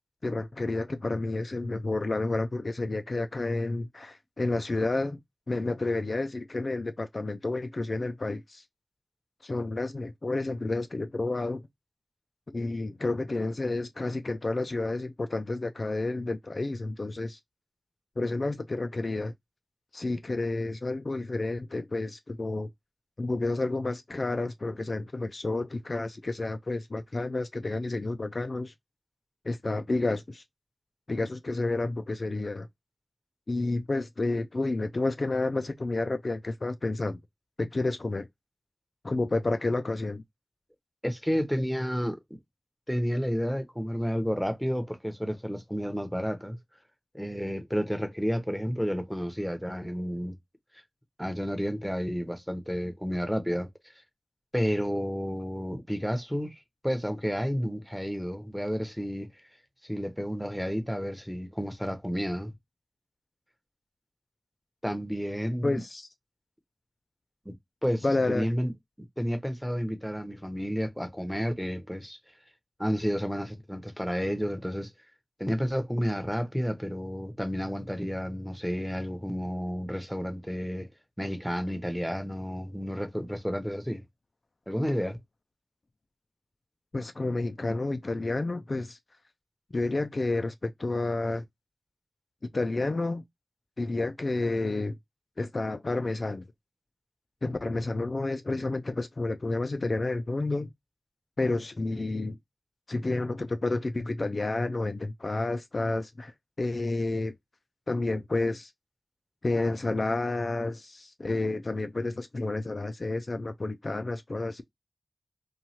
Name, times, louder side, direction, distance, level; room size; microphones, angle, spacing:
voice 1, 0.2-5.2 5.5-8.6 9.4-11.6 12.5-17.4 18.2-19.3 19.9-22.7 23.2-28.7 29.4-30.4 31.1-32.7 33.5-37.2 37.6-38.3 39.0-40.2 65.6-66.1 68.0-68.5 86.9-89.0 89.7-91.4 92.4-93.2 93.8-95.0 95.4-96.5 97.4-100.7 101.4-102.4 102.9-106.3 106.6-107.3 107.9-108.7 109.4-114.6, left 2 dB, 55° left, 0.3 m, -30 dB
voice 2, 41.0-42.2 42.9-46.6 47.1-50.3 51.2-53.9 54.5-59.3 59.8-62.5 64.8-65.8 67.5-67.6 67.8-68.7 69.2-72.2 72.8-74.9 75.4-80.9 81.2-84.0 84.7-85.2, equal, ahead, 0.7 m, -31 dB
3.0 x 2.3 x 2.7 m
wide cardioid pair, 55°, 0 cm